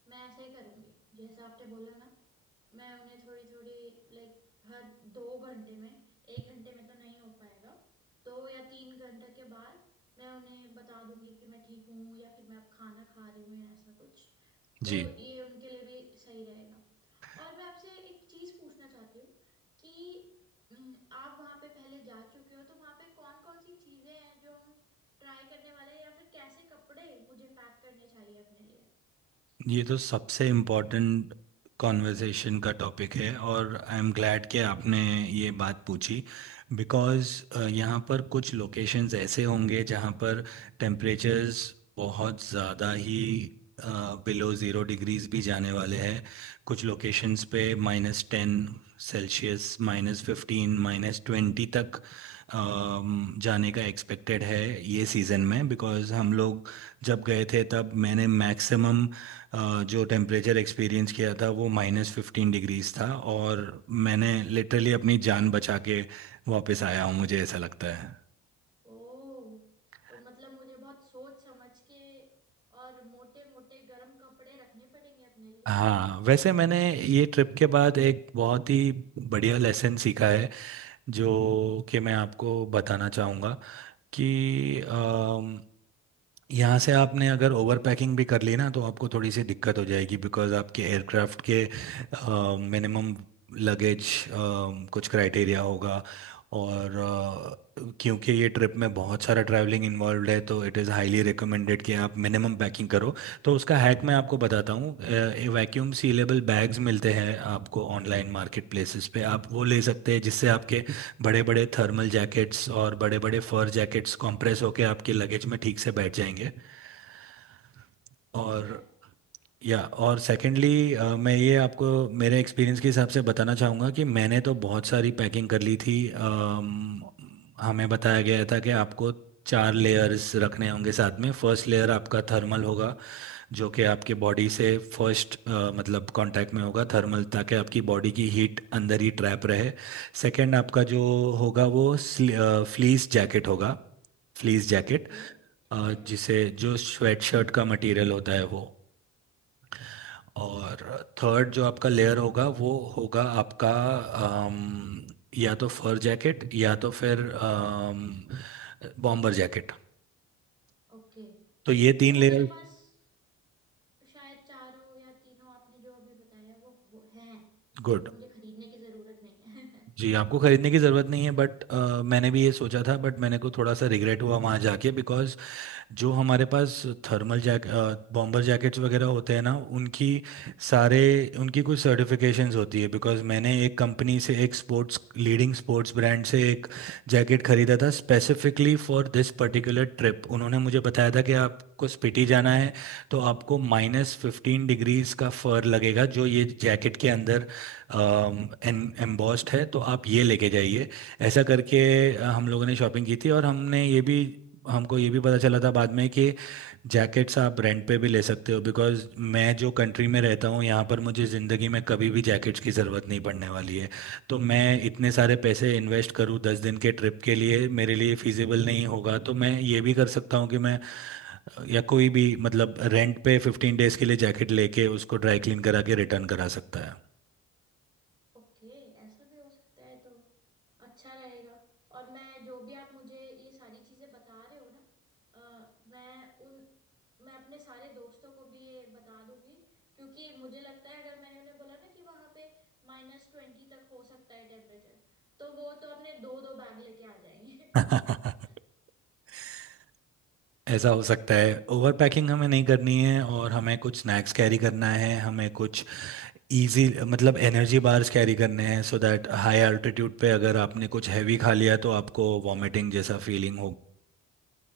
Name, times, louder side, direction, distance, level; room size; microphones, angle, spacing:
voice 1, 0.0-2.2 2.7-7.8 8.2-9.8 10.2-14.6 14.8-20.3 20.7-24.8 25.2-28.9 68.8-69.8 70.1-72.3 72.7-75.8 118.5-118.9 144.9-145.4 145.7-146.1 160.9-161.5 162.1-162.9 164.0-167.6 168.0-170.0 228.3-230.3 230.8-231.6 231.9-234.9 235.3-236.7 237.2-245.0 245.4-247.7 248.5-248.6, right 1 dB, 15° right, 6.2 m, -51 dB
voice 2, 29.6-31.3 31.8-43.5 43.8-68.2 75.7-85.6 86.5-117.4 118.3-118.8 119.6-129.1 129.5-143.8 144.4-145.3 145.7-148.7 149.7-159.8 161.7-162.5 167.8-168.0 170.0-191.5 191.8-204.4 204.6-227.0 247.7-248.3 249.3-249.7 250.7-263.7, right 10 dB, 50° right, 0.5 m, -26 dB
19.0 x 12.5 x 2.8 m
cardioid pair, 90°, 30 cm